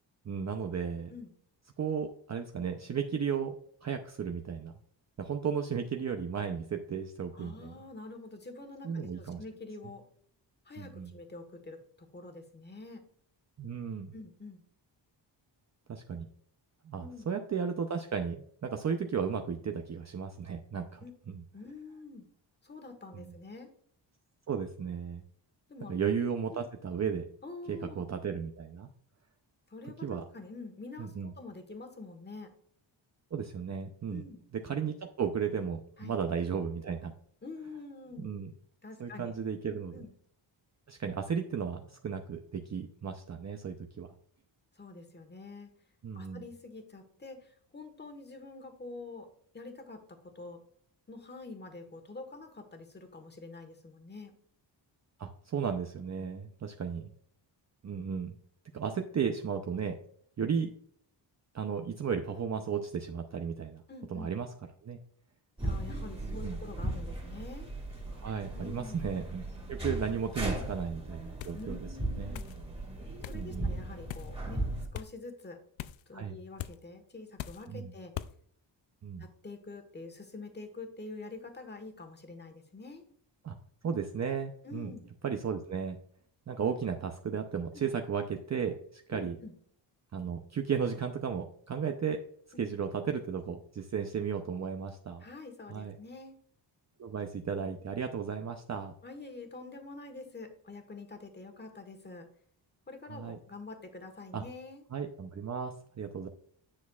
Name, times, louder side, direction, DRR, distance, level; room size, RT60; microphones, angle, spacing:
voice 1, 0.3-1.1 1.8-3.6 3.8-4.7 5.2-7.7 8.8-9.4 10.8-11.1 13.6-14.1 15.9-16.3 16.8-21.4 23.1-23.3 24.5-25.2 25.9-27.2 27.7-28.9 30.0-30.2 31.0-31.3 33.3-34.2 34.5-37.1 38.2-38.5 39.0-40.0 40.9-44.1 46.0-46.4 55.2-57.1 57.8-58.3 58.7-59.9 60.4-60.7 61.5-63.8 64.1-64.5 64.8-65.0 66.2-66.6 68.1-69.4 69.7-71.8 72.2-72.4 73.3-73.7 76.1-76.4 77.7-77.9 79.0-79.2 83.4-83.6 83.8-84.9 85.2-86.0 86.5-89.4 90.1-92.2 92.6-95.2 95.7-95.9 97.0-98.9 103.1-103.4 104.3-104.4 104.9-106.3, right 6 dB, 35° right, 5 dB, 0.6 m, -34 dB
voice 2, 7.3-10.0 10.6-13.0 14.1-14.6 17.0-17.3 21.0-21.1 21.5-22.2 22.6-23.7 25.7-26.0 26.5-26.6 27.4-28.0 29.7-32.5 34.1-34.4 36.0-36.2 37.4-38.4 38.8-39.3 39.6-40.1 44.7-45.7 46.1-49.3 49.5-50.6 51.1-54.3 63.9-64.3 65.6-67.7 68.5-69.0 70.5-70.7 71.5-72.4 73.3-75.6 76.1-78.1 79.2-83.0 84.6-85.1 87.7-87.9 89.1-89.5 92.5-92.6 95.2-96.3 99.0-102.3 102.9-104.8, left 3 dB, 20° left, 6 dB, 1.4 m, -46 dB
sound 1, 65.6-74.9, right 1 dB, 10° right, 2.2 m, -37 dB
sound 2, 71.4-71.6 72.3-72.6 73.2-73.4 74.1-74.3 74.9-75.1 75.8-76.0 76.6-76.8 77.4-77.7 78.1-78.3, left 13 dB, 75° left, 0.5 m, -40 dB
9.7 x 6.2 x 2.4 m, 0.62 s
cardioid pair, 115°, 46 cm